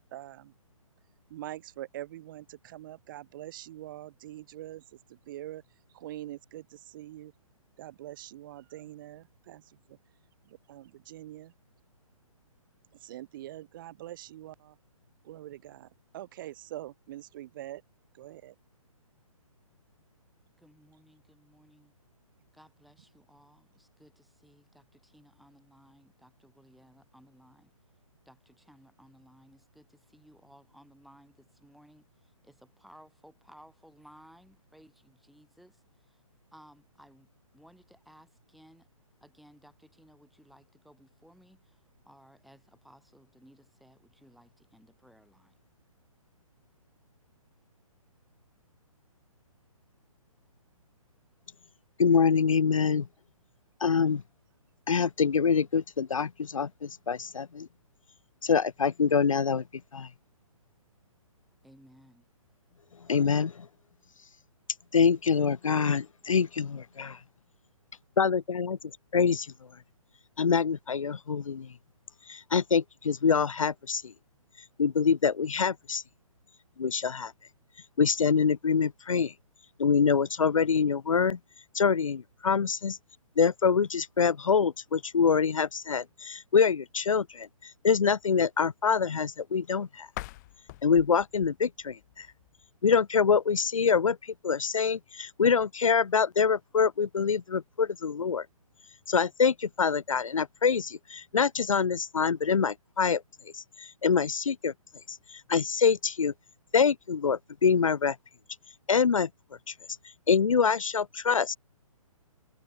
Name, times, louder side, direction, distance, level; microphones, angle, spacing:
voice 1, 0.1-0.5 1.3-4.8 5.3-5.6 5.9-7.3 7.8-9.6 9.9-10.0 10.4-11.5 13.0-14.7 15.2-17.8 18.1-18.5, right 14 dB, 35° right, 2.9 m, -43 dB
voice 2, 20.6-21.9 22.5-27.7 28.3-36.2 36.5-38.9 39.2-41.8 42.0-45.6 61.6-62.3, equal, ahead, 2.9 m, -58 dB
voice 3, 52.0-53.1 53.8-54.2 54.9-57.7 58.4-59.6 59.9-60.1 63.1-63.7 64.9-67.2 68.2-68.8 69.1-69.5 70.4-71.7 72.3-74.1 74.8-76.0 76.8-77.3 78.0-79.3 79.8-81.4 81.7-83.0 83.4-90.1 90.8-92.3 92.8-98.5 99.1-103.2 103.8-104.7 105.1-106.3 106.7-108.2 108.9-109.3 109.7-109.8 110.3-111.6, left 6 dB, 65° left, 0.9 m, -25 dB
sound 1, 90.0-92.9, left 20 dB, 30° left, 4.3 m, -45 dB
figure-of-eight pair, 135°, 18 cm